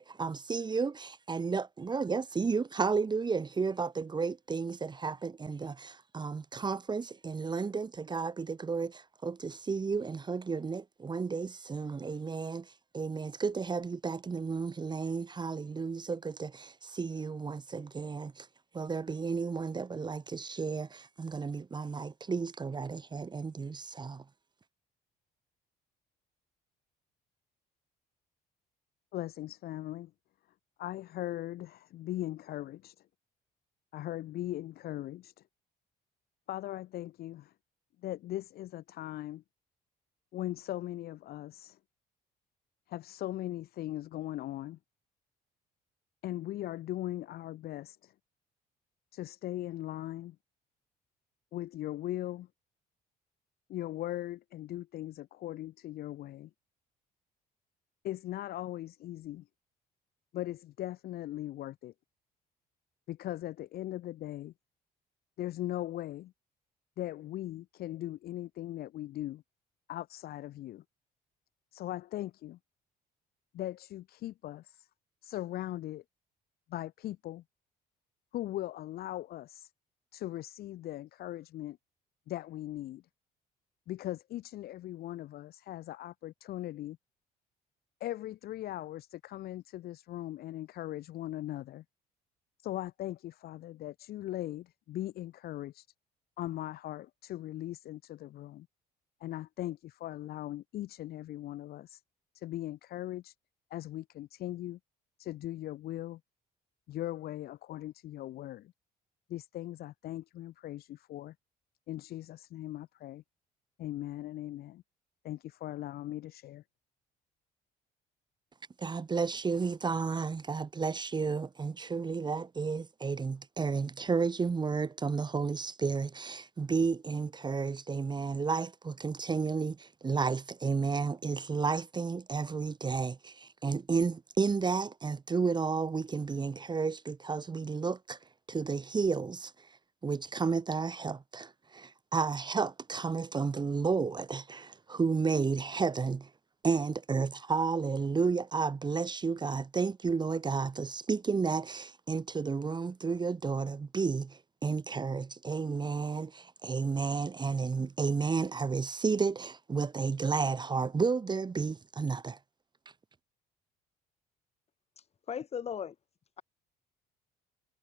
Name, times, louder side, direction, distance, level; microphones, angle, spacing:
voice 1, 0.0-18.5 18.7-24.2 118.8-138.2 138.5-139.7 140.0-146.3 146.6-162.4, right 5 dB, 25° right, 1.7 m, -32 dB
voice 2, 29.1-30.1 30.8-32.9 33.9-35.3 36.5-37.5 38.0-39.4 40.3-41.8 42.9-44.8 46.2-48.1 49.1-50.4 51.5-52.5 53.7-56.5 58.0-59.4 60.3-61.9 63.1-64.5 65.4-66.3 67.0-69.4 69.9-70.8 71.7-72.6 73.5-74.9 75.2-76.0 76.7-77.4 78.3-79.7 80.1-81.8 82.3-83.0 83.9-87.0 88.0-91.8 92.6-95.9 96.4-98.7 99.2-102.0 102.3-103.3 103.7-104.8 105.2-106.2 106.9-108.7 109.3-111.3 111.9-113.2 113.8-114.8 115.2-116.6, left 14 dB, 65° left, 1.0 m, -39 dB
voice 3, 165.0-165.9, left 8 dB, 40° left, 1.3 m, -38 dB
cardioid pair, 110°, 17 cm